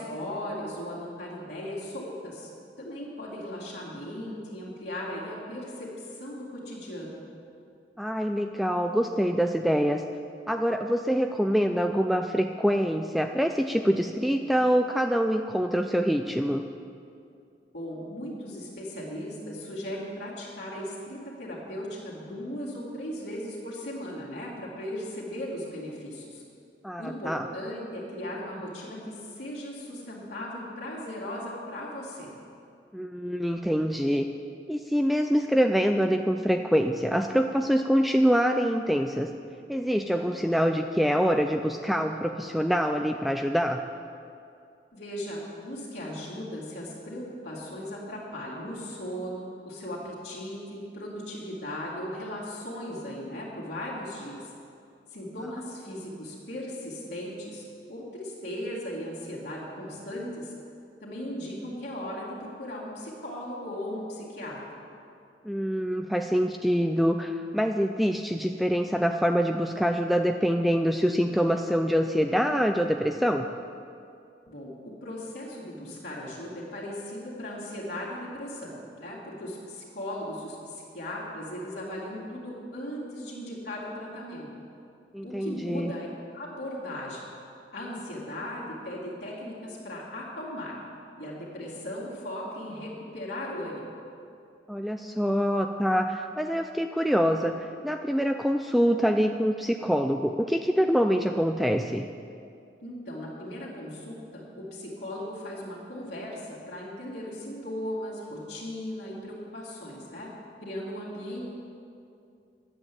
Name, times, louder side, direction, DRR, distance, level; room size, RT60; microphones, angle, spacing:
voice 1, 0.0-2.5 2.8-7.2 17.7-26.4 27.0-32.3 44.9-54.5 55.1-60.5 61.0-64.6 74.5-84.5 85.2-86.1 86.3-87.2 87.7-90.8 91.2-93.9 102.8-110.3 110.6-111.5, left 1 dB, 65° left, -7 dB, 2.5 m, -37 dB
voice 2, 8.0-10.0 10.5-16.6 26.8-27.5 32.9-34.3 34.7-39.3 39.7-43.8 65.4-73.5 85.1-85.9 94.7-97.5 97.8-102.1, equal, ahead, 4 dB, 0.3 m, -25 dB
11.0 x 7.7 x 8.7 m, 2.5 s
head